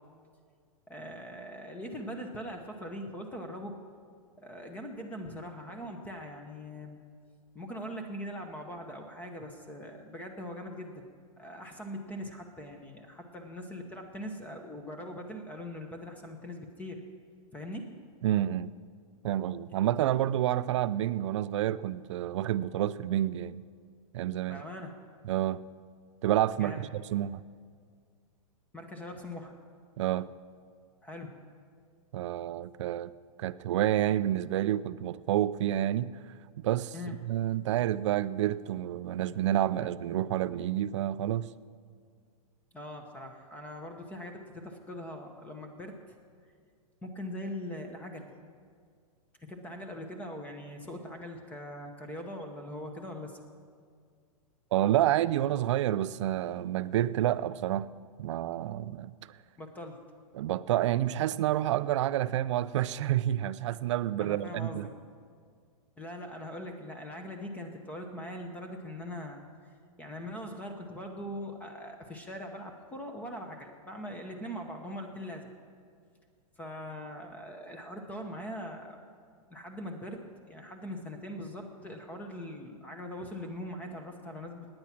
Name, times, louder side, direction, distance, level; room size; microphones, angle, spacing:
voice 1, 0.9-3.8 4.4-7.0 7.5-11.0 11.4-17.0 17.5-17.9 24.5-24.9 26.6-26.9 28.7-29.6 31.0-31.4 36.9-37.2 42.7-46.1 47.0-48.4 49.4-53.4 59.6-60.0 64.2-64.9 66.0-69.4 70.0-75.4 76.6-79.0 79.5-80.2 80.5-84.7, equal, 10° left, 0.9 m, -41 dB
voice 2, 18.2-18.7 19.2-23.6 24.1-24.6 25.2-25.6 26.2-27.4 30.0-30.3 32.1-33.1 33.4-36.1 36.6-36.9 37.2-41.5 54.7-57.9 58.2-59.1 60.3-64.9, right 12 dB, 55° right, 0.5 m, -29 dB
18.0 x 9.7 x 6.0 m
hypercardioid pair, 160°, 19 cm